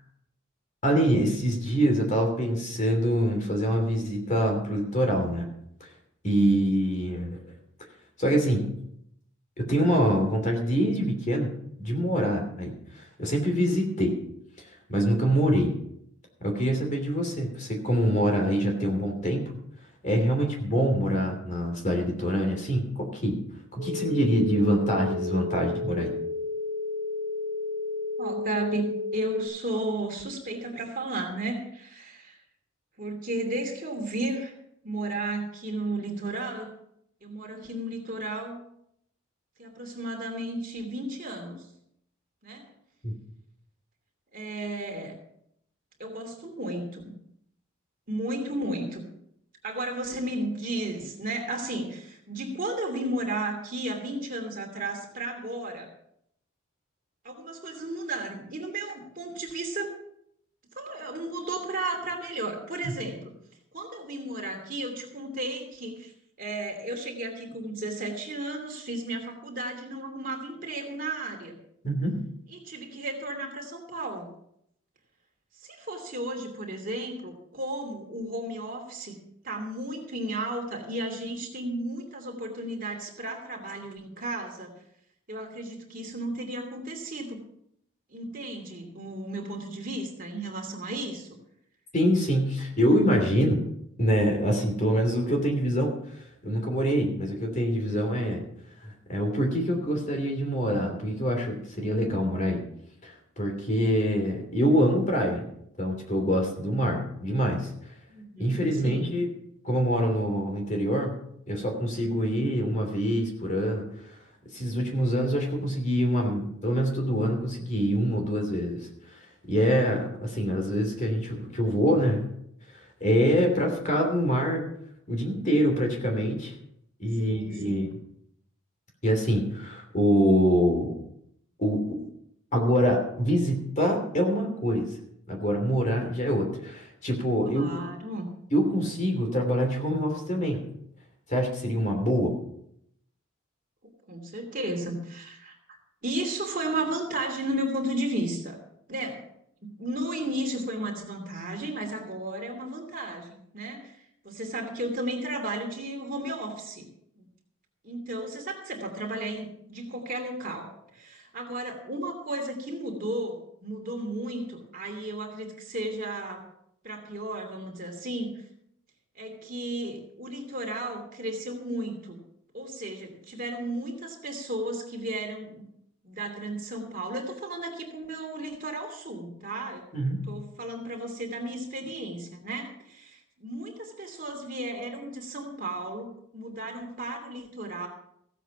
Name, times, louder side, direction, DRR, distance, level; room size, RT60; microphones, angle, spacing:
voice 1, 0.8-5.5 6.2-7.4 8.2-8.7 9.6-14.2 14.9-15.7 16.4-19.5 20.0-23.4 23.7-26.1 43.0-43.1 62.8-62.9 71.8-72.2 91.9-93.6 94.0-98.4 98.8-102.6 103.0-105.4 105.8-107.7 108.4-109.3 109.6-111.1 111.5-113.9 114.5-122.2 122.7-124.6 125.1-126.5 127.0-127.9 129.0-130.9 131.6-131.8 132.5-134.9 135.3-137.8 138.5-140.6 141.3-142.4 179.9-180.2, equal, 35° left, 3 dB, 3.0 m, -25 dB
sound 1, 23.8-29.5, left 3 dB, 65° left, 5.3 m, -32 dB
voice 2, 28.2-32.4 33.0-34.5 34.8-36.7 37.2-38.6 39.6-41.7 42.4-42.7 44.3-45.1 46.0-47.0 48.1-49.1 49.6-55.9 57.2-59.9 60.8-63.4 63.7-66.1 66.4-71.6 72.5-74.3 75.5-84.8 85.3-87.4 88.1-91.3 108.1-109.1 127.2-127.9 137.4-138.3 144.1-145.6 146.0-148.6 148.9-149.2 149.6-156.9 157.2-157.3 157.8-166.5 166.8-168.4 169.1-172.2 172.5-175.6 176.0-179.9 180.3-187.9, right 1 dB, 40° right, 2 dB, 2.8 m, -34 dB
15.5 x 8.2 x 6.0 m, 0.72 s
head